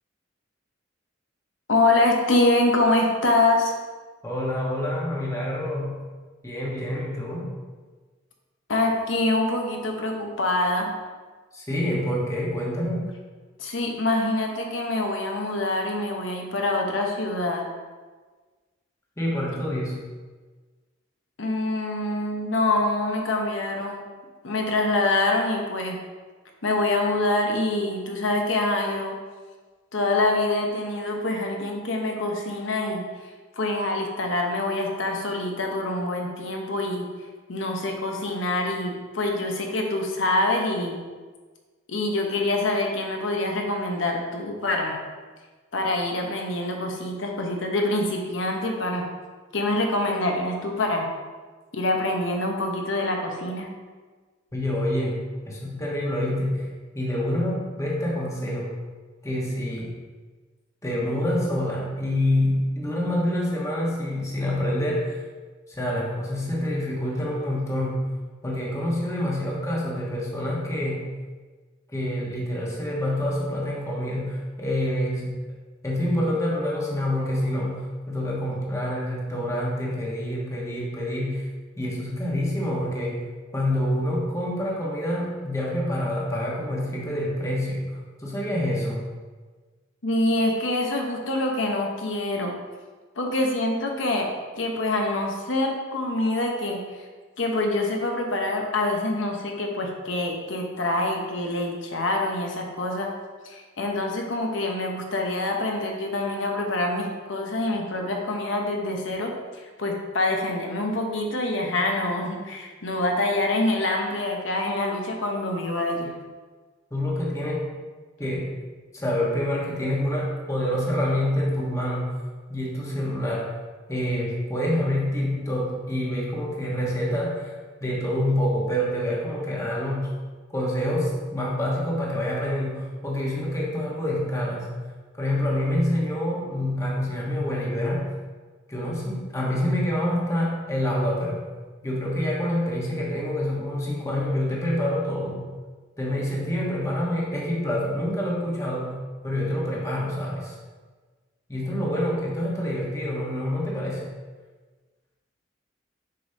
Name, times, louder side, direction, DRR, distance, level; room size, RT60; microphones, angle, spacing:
voice 1, 1.7-3.7 8.7-10.9 13.6-17.7 21.4-24.0 24.4-26.0 26.6-29.1 29.9-33.0 33.6-37.1 37.5-41.0 41.9-45.0 45.7-49.1 49.5-51.1 51.7-53.7 90.0-92.5 93.2-94.3 94.6-97.0 97.4-103.1 103.4-116.1, left 2 dB, 75° left, 1 dB, 0.9 m, -25 dB
voice 2, 4.2-6.0 6.4-7.5 11.5-13.1 19.2-20.0 54.5-56.7 56.9-58.7 59.2-59.9 60.8-65.2 65.7-68.1 68.4-71.1 71.9-75.4 75.8-81.5 81.8-83.2 83.5-89.0 116.9-117.6 118.2-118.5 118.9-122.1 122.5-123.5 123.9-127.5 127.8-130.1 130.5-134.7 135.1-138.1 138.7-141.4 141.8-145.5 146.0-150.5 151.5-154.1, left 1 dB, 15° left, -3 dB, 1.1 m, -27 dB
6.6 x 5.2 x 2.7 m, 1.4 s
head